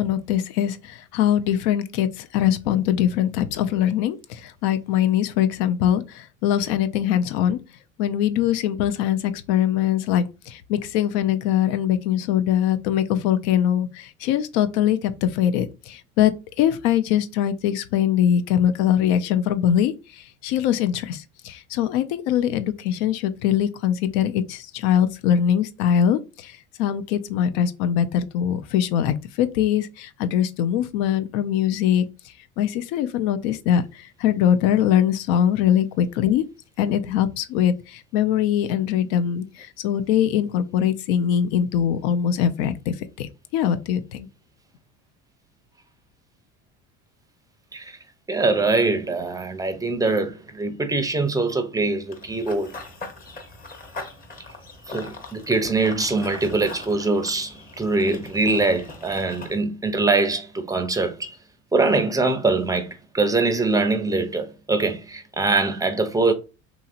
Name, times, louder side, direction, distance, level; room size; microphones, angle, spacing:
voice 1, 0.0-7.6 8.0-16.3 16.6-32.1 32.6-36.4 36.8-44.3, left 10 dB, 70° left, 0.5 m, -22 dB
voice 2, 48.3-52.7 54.9-61.3 61.7-62.9 63.1-66.3, right 3 dB, 10° right, 0.5 m, -23 dB
Run / Bird vocalization bird call bird song, 52.1-59.6, left 3 dB, 20° left, 0.8 m, -40 dB
2.9 x 2.7 x 2.4 m
hypercardioid pair, 75°, 41 cm